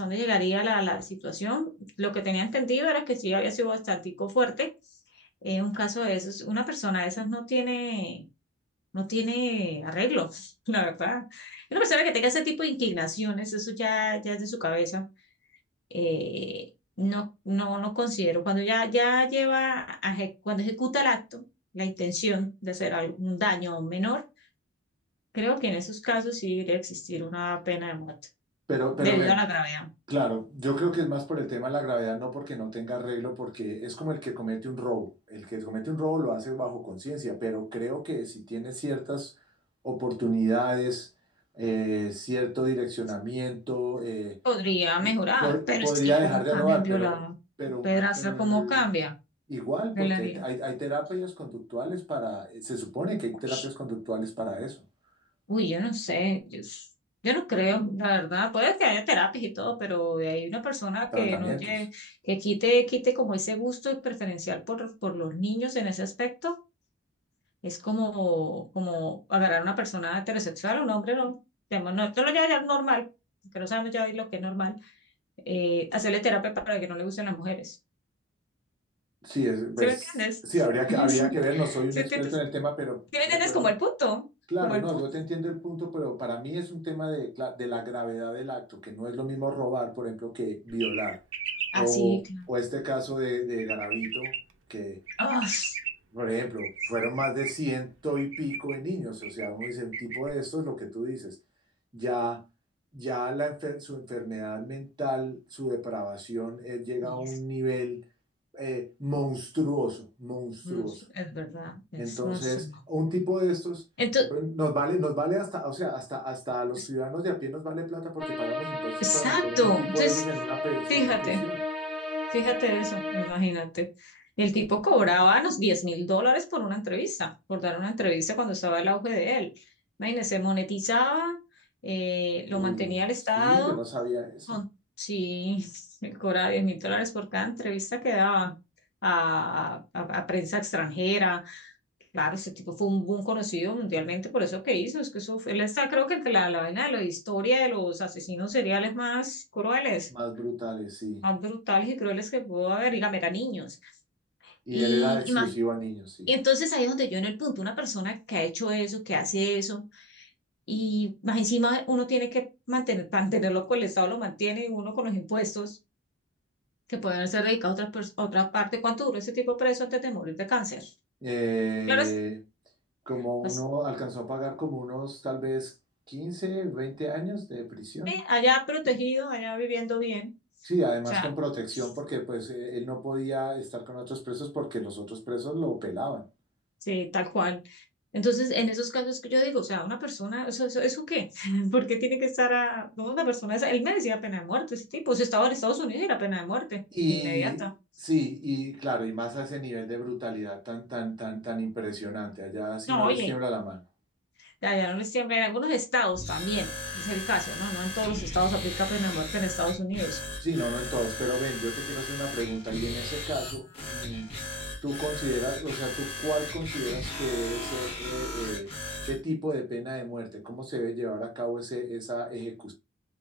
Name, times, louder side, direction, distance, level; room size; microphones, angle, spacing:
voice 1, 0.0-1.7 2.0-4.7 5.4-8.2 8.9-15.1 15.9-16.7 17.0-21.4 21.7-24.2 25.3-28.1 29.0-29.9 44.4-45.9 46.3-47.3 47.8-49.1 50.0-50.4 53.5-53.6 55.5-56.8 57.2-66.6 67.6-71.4 71.7-73.1 73.5-74.7 75.5-77.8 79.8-80.3 80.9-81.3 83.1-84.2 84.6-84.8 91.7-92.4 95.2-95.8 107.0-107.1 110.6-110.9 111.2-112.7 114.0-114.3 116.8-116.9 119.0-120.2 120.9-121.4 122.3-129.5 130.0-131.4 131.8-133.8 134.5-134.6 135.0-138.5 139.0-141.7 142.1-150.1 151.2-153.7 154.4-155.5 156.3-160.3 160.7-165.8 166.9-170.9 171.9-172.0 173.4-173.6 178.1-180.3 181.1-181.3 186.9-187.8 188.1-196.8 197.1-197.7 202.9-203.3 204.6-210.2, left 1 dB, 55° left, 0.7 m, -27 dB
voice 2, 28.7-29.3 30.1-39.3 39.8-41.1 41.5-44.4 45.0-45.1 45.4-47.2 47.6-48.8 49.5-54.8 61.1-61.9 79.2-80.1 80.5-83.0 83.4-83.7 84.5-91.2 91.7-92.2 92.5-94.3 94.7-95.0 96.1-101.3 101.9-102.4 102.9-108.0 108.5-111.0 112.0-113.8 114.3-121.6 132.5-133.0 133.4-134.6 150.1-151.2 154.7-156.3 171.2-172.4 173.1-175.7 176.1-178.2 180.6-186.2 196.9-197.7 198.0-203.8 210.4-214.3 214.8-218.7 219.0-222.7, right 1 dB, 25° right, 0.9 m, -31 dB
sound 1, 90.8-91.8 93.6-94.4 95.1-95.9 96.6-97.5 98.2-98.8 99.2-99.7 99.9-100.3, right 7 dB, 85° right, 0.6 m, -33 dB
sound 2, 118.2-123.3, left 2 dB, ahead, 0.3 m, -33 dB
sound 3, 206.1-219.2, left 2 dB, 30° left, 0.9 m, -36 dB
3.5 x 2.4 x 2.9 m
head